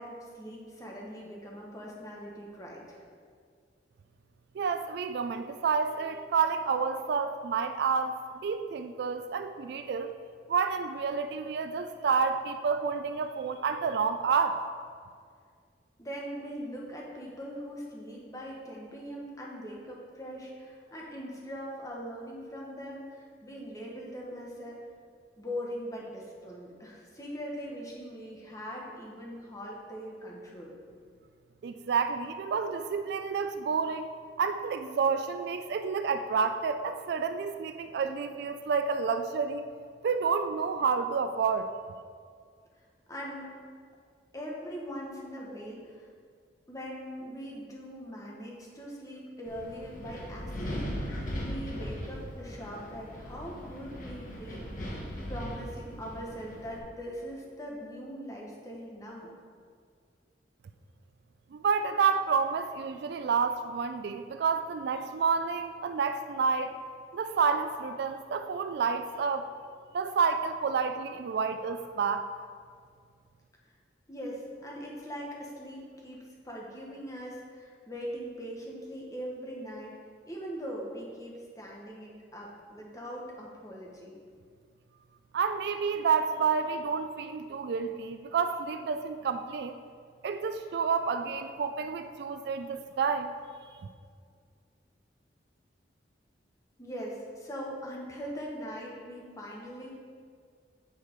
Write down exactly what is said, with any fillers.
sleep suddenly become a personality trait. Yes, we romanticize it, calling ourselves night owls, deep thinkers, and creative, when in reality we are just tired people holding a phone at the wrong hour. Then we look at people who sleep by ten p m and wake up fresh, and instead of uh, learning from them, we label them as a boring but disciplined, secretly wishing we had even half their control. Exactly, because discipline looks boring until exhaustion makes it look attractive, and suddenly sleeping early feels like a luxury we don't know how to afford. And every once in a way, when we do manage to sleep early by accident, we wake up shocked at how could we be, promising ourselves that this is the new lifestyle now. But that promise usually lasts one day because the next morning, the next night, the silence returns, the phone lights up, the cycle politely invites us back. Yes, and it's like sleep keeps forgiving us, waiting patiently every night, even though we keep standing it up without apology. And maybe that's why we don't feel too guilty because sleep doesn't complain, it just show up again, hoping we choose it this time. Yes, so until the night we finally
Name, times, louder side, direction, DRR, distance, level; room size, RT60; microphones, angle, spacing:
voice 1, 0.0-3.0 16.0-24.8 25.4-30.8 43.1-43.5 44.3-46.1 46.7-50.9 51.4-59.3 74.1-80.0 80.2-84.1 96.8-100.0, equal, 20° left, -3 dB, 1.2 m, -41 dB
voice 2, 4.5-10.1 10.5-14.6 31.6-34.1 34.4-39.6 40.0-41.7 61.5-66.7 67.1-69.5 69.9-72.3 85.3-89.8 90.2-93.3, right 5 dB, 65° right, 8 dB, 0.3 m, -29 dB
Wind, 49.5-56.8, equal, 50° left, 1.3 m, -39 dB
8.5 x 4.7 x 4.6 m, 2.1 s
head